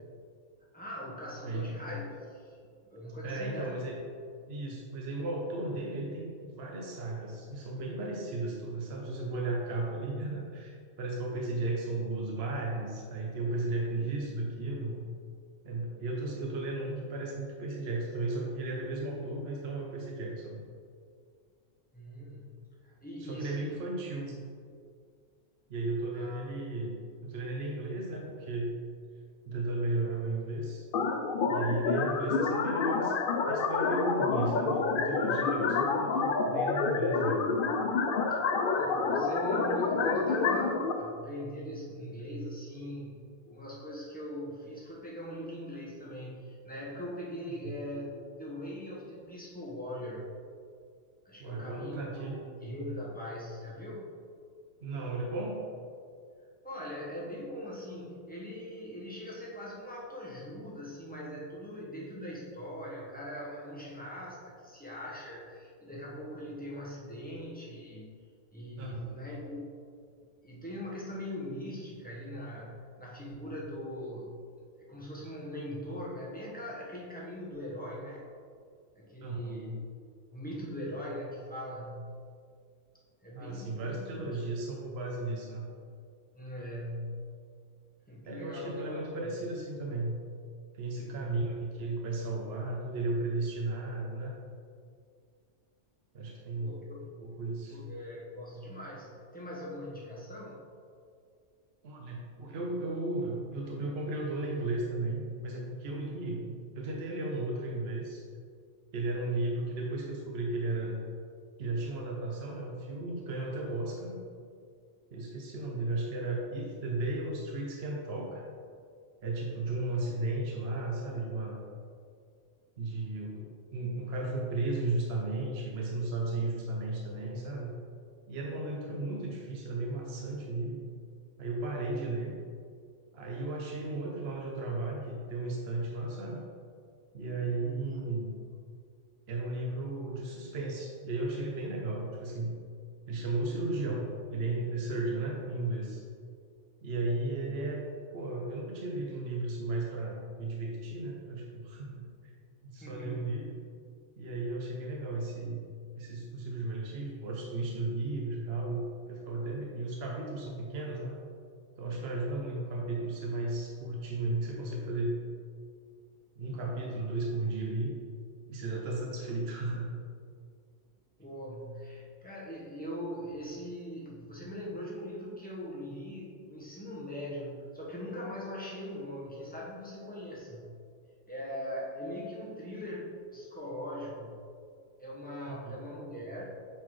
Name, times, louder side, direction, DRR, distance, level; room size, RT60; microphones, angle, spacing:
voice 1, 0.7-2.6 2.9-3.8 13.9-14.1 21.9-22.6 22.8-23.8 26.1-26.4 38.3-38.4 38.7-50.3 51.2-54.1 56.6-68.1 68.5-69.7 70.4-74.4 74.8-78.2 79.0-79.8 80.3-82.1 83.2-84.2 84.5-84.7 86.3-87.2 88.1-89.2 91.1-91.3 96.6-97.0 97.6-100.6 137.3-138.0 152.8-153.3 171.2-180.6 181.3-184.4 185.0-186.4, equal, 10° left, -6 dB, 1.1 m, -41 dB
voice 2, 3.2-4.0 4.5-10.7 11.0-15.0 15.6-20.6 23.2-24.4 25.7-28.7 29.4-30.8 31.5-33.2 33.5-37.5 47.5-47.7 51.4-52.4 54.8-55.6 68.8-69.2 79.2-79.6 83.4-85.7 88.2-90.2 90.7-94.4 96.1-96.8 97.2-97.8 101.8-108.2 108.9-111.0 111.6-114.2 115.1-118.4 119.2-121.6 122.8-127.7 128.3-130.8 131.4-132.3 133.1-136.4 137.1-138.3 139.3-142.5 143.1-144.0 144.3-146.0 146.8-147.8 148.1-152.1 152.6-153.6 154.2-155.6 155.9-161.1 161.8-165.1 166.4-167.9 168.5-169.9 185.6-185.7, right 2 dB, 60° right, -1 dB, 0.9 m, -35 dB
sound 1, 30.9-40.9, left 4 dB, 60° left, 0.6 m, -28 dB
8.4 x 4.0 x 3.1 m, 2.2 s
omnidirectional pair, 1.3 m